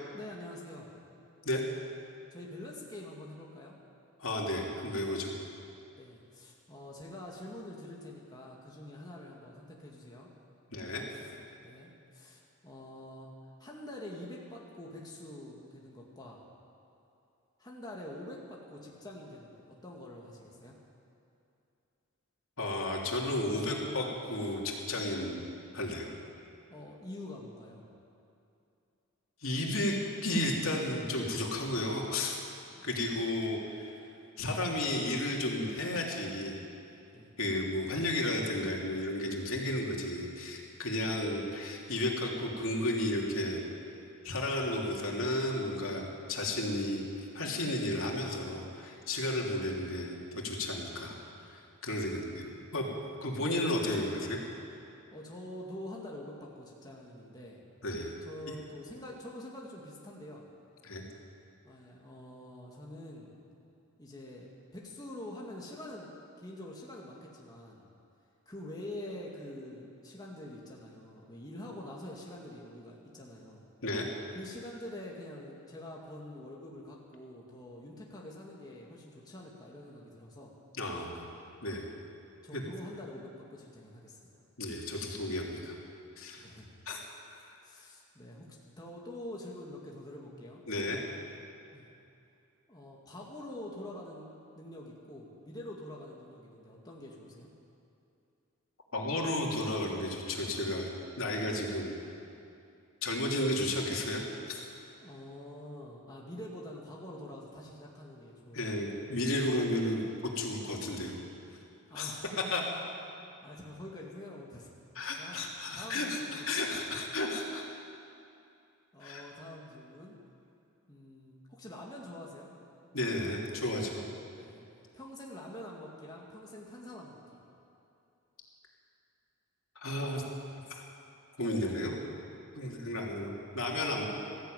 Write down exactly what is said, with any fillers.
네, 안녕하세요. 네. 저희 밸런스 게임 한번 해볼까요? 아, 네. 한번 해보죠. 네. 어, 제가 질문을 드릴 테니까 그 중에 하나를 한번 선택해 주세요. 네. 네. 어, 한 달에 이백 받고 백수 되는 것과 한 달에 오백 받고 직장인 되는 것, 어떤 거를 하시겠어요? 아, 저는 오백 받고 직장인 할래요. 어, 이유가 뭔가요? 이백이 일단 좀 부족하고요. 그리고 사람이 일을 좀 해야지 그 뭐 활력이라든가 이런 게 좀 생기는 거지. 그냥 이백 갖고 근근히 이렇게 살아가는 것보다는 뭔가 자신이 할 수 있는 일을 하면서 시간을 보내는 게 더 좋지 않을까 그런 생각이에요. 어, 그 본인은 어떻게 생각하세요? 어, 저도 한 달에 오백 받고 직장인인데 네. 저도 생각, 저도 생각이 좀 비슷한데요. 네. 어, 저는 이제 백수로 하면 시간은 개인적으로 시간이 많겠지만 그 외에 그 시간들 있잖아요. 일하고 나서의 시간들이 우리가 있잖아요. 네. 그 시간들에 그냥 제가 번 월급을 갖고 더 윤택하게 사는 게 훨씬 좋지 않을까 이런 생각이 들어서 아, 네. 저도 네. 한 달에 오백 받고 직장을 하겠습니다. 네, 저도 동의합니다. 네, 혹시 더, 또 질문 몇 개 더 드려볼게요. 네. 어, 과거로 돌아가는 능력이 있고 미래로 돌아가는 능력이 있는데 어떤 게 좋으세요? 과거로 돌아가는 게 좋죠. 제가 나이가 지금 젊어지는 게 좋지 않겠어요? 어, 아, 미래보다는 과거로 돌아가서 다시 시작하는 게 좋은 네, 미래로 가면 못 죽을 것 같은데요. 아, 아 제가 거기까지 생각을 못했어요. 다음 어, 다음 질문. 음, 혹시 라면 좋아하세요? 네, 좋아하죠. 평생 라면 안 먹기랑 평생 탄산 안 먹기. 아, 고민되네요. 평생 라면, 라면 안,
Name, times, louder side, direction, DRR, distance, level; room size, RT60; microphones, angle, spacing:
voice 1, 0.1-0.9 2.3-3.7 5.9-10.3 11.6-16.4 17.6-20.8 26.7-27.8 32.7-33.1 37.1-37.3 55.1-57.6 58.2-60.5 61.6-63.3 64.0-67.9 68.5-73.6 74.3-80.5 81.7-81.9 82.4-84.3 86.4-86.7 87.2-88.5 88.8-90.6 91.7-91.9 92.7-94.3 94.6-97.5 105.0-108.8 110.6-110.7 111.9-112.3 113.4-114.7 115.2-116.7 118.9-120.2 120.9-122.5 124.0-124.6 124.9-127.4 132.6-132.9, left 1 dB, 20° left, -3 dB, 2.2 m, -46 dB
voice 2, 4.2-5.3 10.7-11.0 22.6-25.5 25.7-26.1 29.4-30.0 30.2-32.4 32.8-33.9 34.4-36.6 37.4-43.6 44.2-46.0 46.3-47.0 47.3-51.2 51.5-52.5 52.7-52.9 53.2-54.4 57.8-58.2 58.5-58.6 60.8-61.0 73.8-74.1 80.8-81.3 81.6-81.9 82.5-82.6 84.6-85.8 86.2-86.4 86.9-87.0 87.3-87.5 90.7-91.0 98.9-100.9 101.2-101.9 103.0-104.2 104.5-104.6 108.5-111.1 111.9-112.1 112.5-112.6 114.9-117.6 119.0-119.3 122.9-124.0 129.8-130.2 130.7-130.8 131.4-131.9 132.5-134.0, left 1 dB, 65° left, -1 dB, 3.2 m, -33 dB
19.5 x 15.0 x 9.2 m, 2.6 s
head